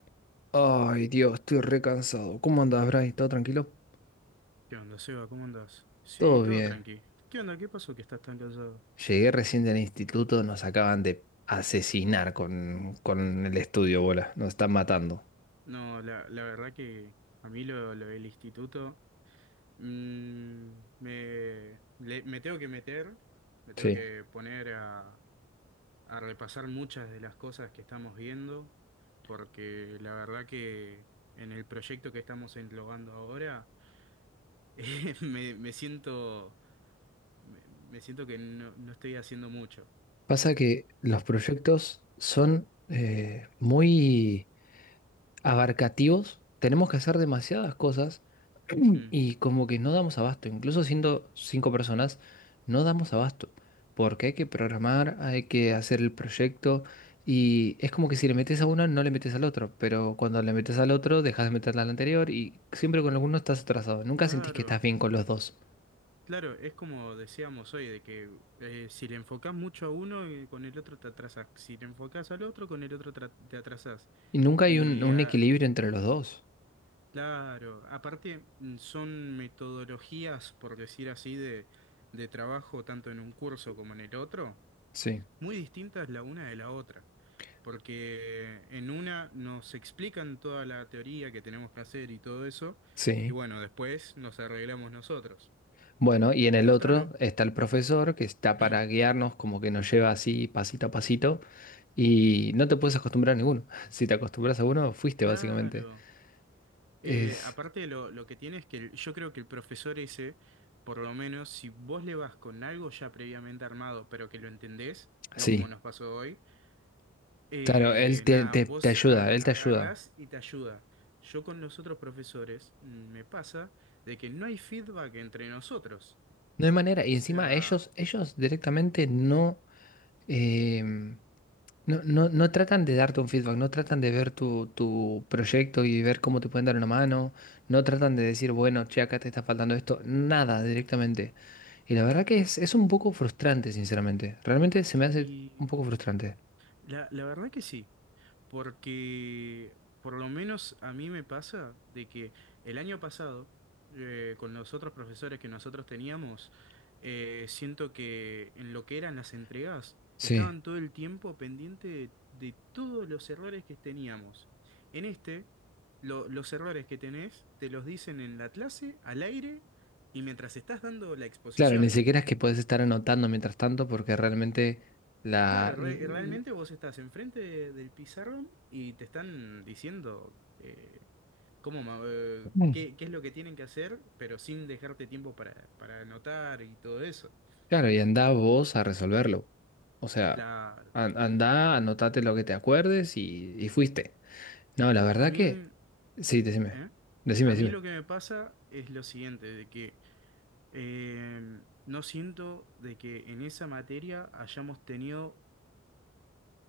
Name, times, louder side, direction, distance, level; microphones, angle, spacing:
voice 1, 0.5-3.7 6.2-6.7 9.0-11.2 11.5-15.2 23.8-24.0 40.3-44.4 45.4-46.3 46.6-48.2 48.7-52.3 52.7-53.3 54.0-64.4 64.7-65.5 74.3-76.4 85.0-85.2 93.0-93.3 96.0-105.8 107.0-107.5 115.4-115.7 117.7-119.9 126.6-129.6 130.3-131.2 131.9-145.3 145.6-146.3 160.2-160.5 171.6-174.8 175.2-176.4 182.5-182.7 187.7-189.4 190.0-190.4 190.9-195.5 196.2-196.8 197.3-197.7, left 2 dB, 45° left, 2.7 m, -26 dB
voice 2, 4.7-7.0 7.3-8.8 15.7-17.1 17.4-19.0 19.3-19.5 19.8-23.2 23.7-25.2 26.1-28.7 29.3-31.0 31.4-34.0 34.8-36.5 37.4-39.9 48.9-49.1 64.2-64.8 66.3-74.0 74.7-75.4 77.1-81.9 82.1-84.6 85.4-87.0 87.6-93.0 93.3-95.5 96.6-97.1 98.6-98.8 105.2-106.0 107.0-110.6 110.9-115.1 115.4-116.4 117.5-120.8 121.2-123.7 124.1-126.1 127.3-127.8 145.2-145.7 146.6-147.9 148.2-149.7 150.0-153.5 153.9-159.9 160.2-165.5 166.0-169.7 170.1-171.9 175.5-180.3 180.6-181.0 181.6-187.3 190.3-190.9 195.2-195.7 196.7-196.9 197.5-200.1 200.7-205.5, right 2 dB, 90° right, 5.3 m, -40 dB
head